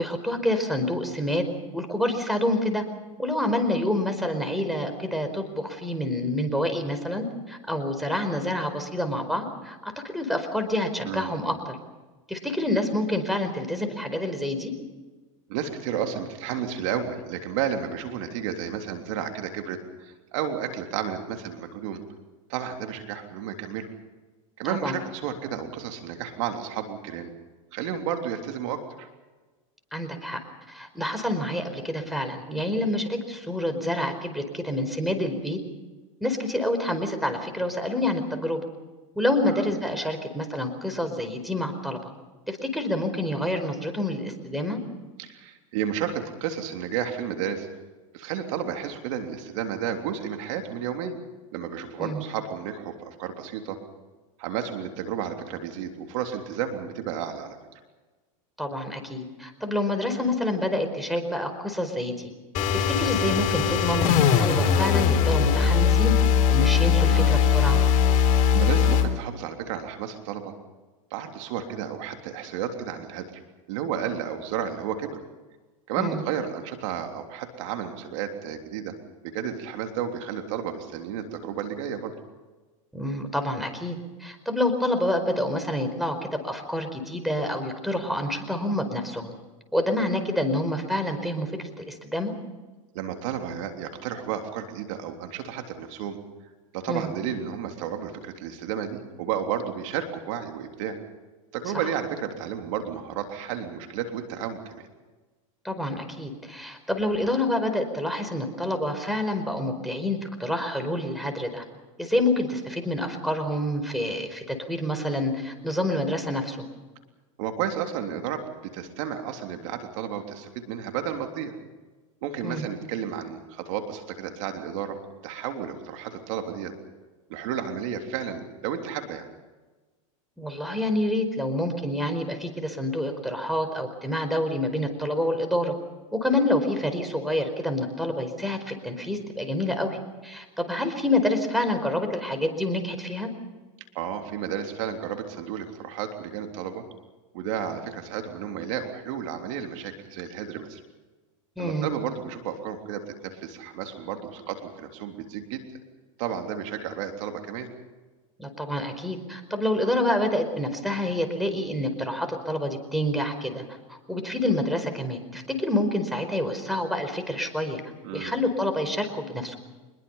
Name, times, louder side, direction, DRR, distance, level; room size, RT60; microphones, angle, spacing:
voice 1, 0.0-1.5 1.7-2.8 3.2-11.8 12.3-14.7 24.6-25.0 29.9-30.4 30.7-35.6 36.2-38.6 39.1-42.0 42.5-44.8 52.0-52.2 58.6-62.3 62.7-66.1 66.5-67.8 76.0-76.2 82.9-89.3 89.7-92.3 96.9-97.1 101.7-101.9 105.6-111.6 112.0-116.7 122.4-122.7 130.4-135.7 136.1-140.0 140.2-143.3 151.6-151.9 158.4-163.6 163.9-167.8 168.1-169.6, left 1 dB, ahead, 6 dB, 4.8 m, -27 dB
voice 2, 15.5-22.0 22.5-23.9 24.6-27.3 27.7-29.1 39.4-39.7 45.2-47.7 48.1-51.2 51.5-53.8 54.4-57.6 67.1-67.4 68.2-70.5 71.1-73.4 73.7-75.2 75.9-78.9 79.2-82.1 92.9-96.2 96.7-101.0 101.5-104.9 117.4-118.4 118.7-121.5 122.2-125.0 125.2-126.7 127.3-129.3 143.9-146.8 147.3-150.8 151.6-155.6 156.2-157.7 168.0-168.4, right 8 dB, 70° right, 4 dB, 3.4 m, -32 dB
sound 1, 62.5-69.1, left 7 dB, 55° left, 3.7 m, -20 dB
25.5 x 22.0 x 5.6 m, 1.2 s
hypercardioid pair, 105°, 17 cm